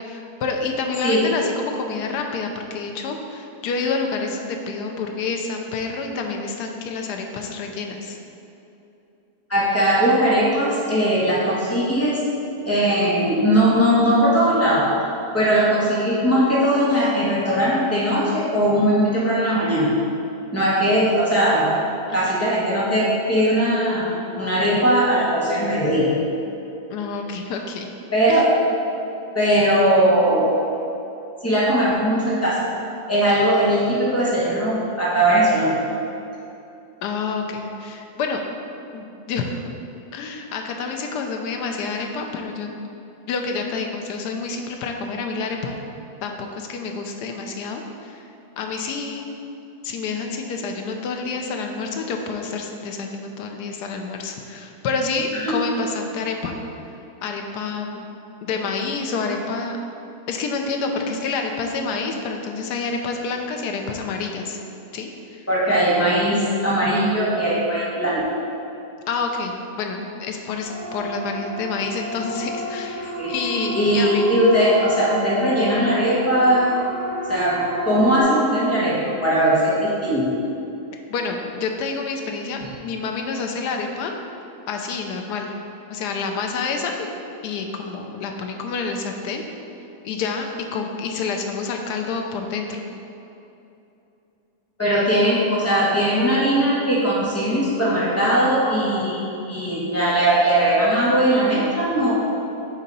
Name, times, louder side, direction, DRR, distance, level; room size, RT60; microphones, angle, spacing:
voice 1, 0.0-8.2 22.1-22.3 26.9-27.9 28.3-28.4 37.0-38.5 38.9-39.6 40.1-42.7 43.3-45.8 46.2-48.3 48.6-49.4 49.8-56.6 57.2-58.0 58.4-59.8 60.3-64.6 64.9-65.5 69.1-74.2 81.1-84.1 84.7-85.5 85.9-87.1 87.4-89.4 90.0-92.8, left 4 dB, 80° left, 3 dB, 1.2 m, -28 dB
voice 2, 9.5-12.2 12.6-14.9 15.3-19.9 20.5-21.7 22.1-26.1 28.1-28.5 29.3-30.5 31.4-32.6 33.1-35.7 55.3-55.6 65.5-68.2 73.2-73.3 73.7-76.7 77.3-80.3 94.8-99.2 99.5-102.1, right 1 dB, 10° left, -7 dB, 1.2 m, -19 dB
Siren, 70.6-78.2, equal, 55° right, 1.5 m, -31 dB
7.9 x 2.8 x 5.3 m, 2.8 s
omnidirectional pair, 1.7 m